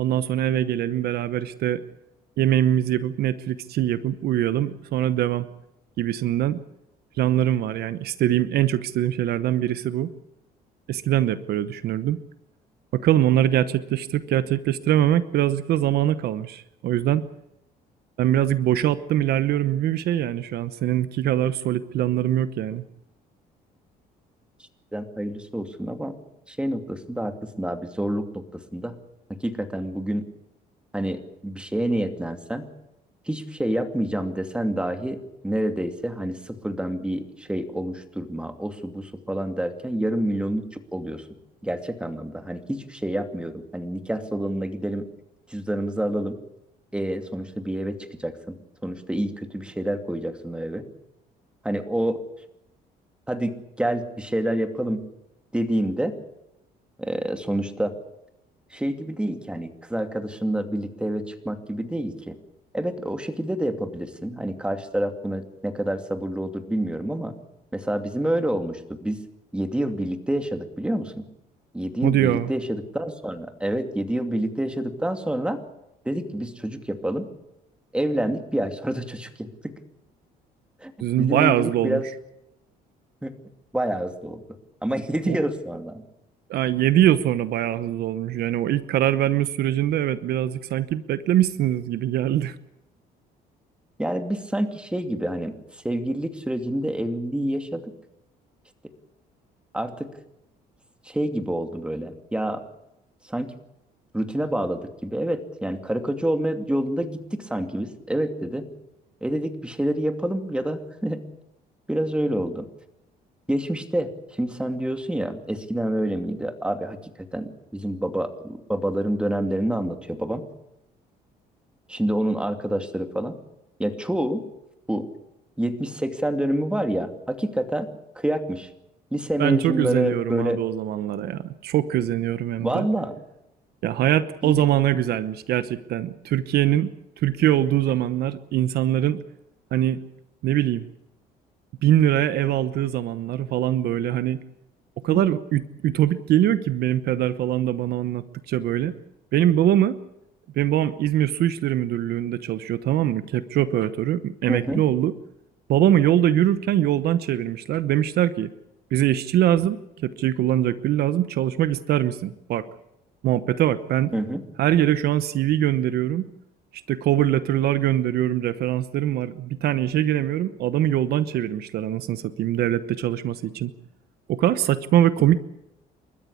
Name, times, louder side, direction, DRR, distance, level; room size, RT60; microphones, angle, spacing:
voice 1, 0.0-1.8 2.4-5.5 6.0-6.6 7.2-10.1 10.9-12.2 12.9-17.3 18.2-22.8 72.0-72.5 81.0-82.0 85.3-85.4 86.5-92.6 129.4-132.9 133.8-136.9 137.2-139.2 139.7-140.0 140.4-140.9 141.8-144.4 145.0-148.9 149.3-150.0 150.6-155.1 155.7-158.5 158.9-162.7 163.2-164.1 164.6-166.3 166.7-173.7 174.3-175.5, right 12 dB, 70° right, 14 dB, 1.0 m, -22 dB
voice 2, 24.9-26.1 26.5-28.4 28.7-28.9 29.3-30.3 30.9-32.7 33.3-41.2 41.6-45.1 45.5-46.4 46.9-48.6 48.8-50.8 51.6-52.2 53.3-55.0 55.5-56.2 57.0-57.9 58.7-62.4 62.7-67.3 67.7-69.2 69.5-71.3 71.7-75.6 76.0-77.3 77.9-79.7 80.8-80.9 81.2-82.1 83.2-83.3 83.7-84.4 84.8-86.0 94.0-97.8 99.7-100.1 101.0-102.6 103.3-103.5 104.1-108.7 109.2-111.2 111.9-112.7 113.5-114.1 114.4-120.4 121.9-123.4 123.8-124.4 124.9-125.1 125.6-127.9 128.2-128.7 129.1-130.6 132.6-133.1 134.4-134.6 145.1-145.2 154.5-154.8 164.1-164.4, right 1 dB, 5° right, 7 dB, 2.5 m, -27 dB
29.5 x 13.5 x 8.5 m, 0.87 s
cardioid pair, 110°, 17 cm